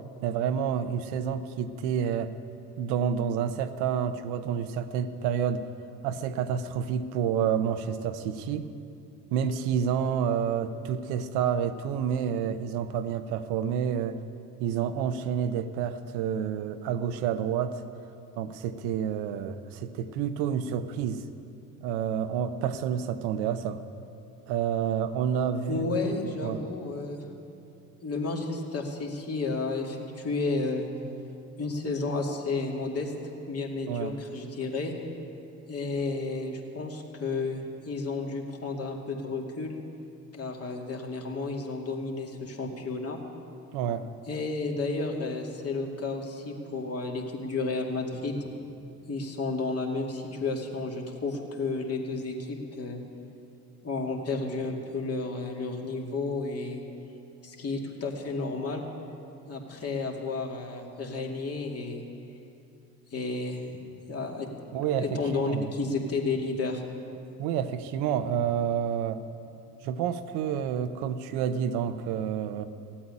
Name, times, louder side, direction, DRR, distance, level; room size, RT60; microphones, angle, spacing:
voice 1, 0.2-2.3 2.8-5.7 6.0-8.7 9.3-14.2 14.6-17.8 18.4-21.2 21.8-23.8 24.5-26.0 26.2-26.6 33.9-34.2 43.7-44.1 64.7-65.7 67.4-69.2 69.8-72.6, right 8 dB, 85° right, 10 dB, 0.9 m, -29 dB
voice 2, 25.7-27.2 28.0-30.8 31.6-33.1 33.5-34.9 35.7-39.7 40.3-43.2 44.3-48.4 49.1-53.0 53.8-56.8 57.4-58.8 59.5-62.0 63.1-63.6 64.1-64.5 65.0-66.8, left 3 dB, 40° left, 0 dB, 2.5 m, -32 dB
16.0 x 8.6 x 9.9 m, 2.6 s
supercardioid pair, 75°, 38 cm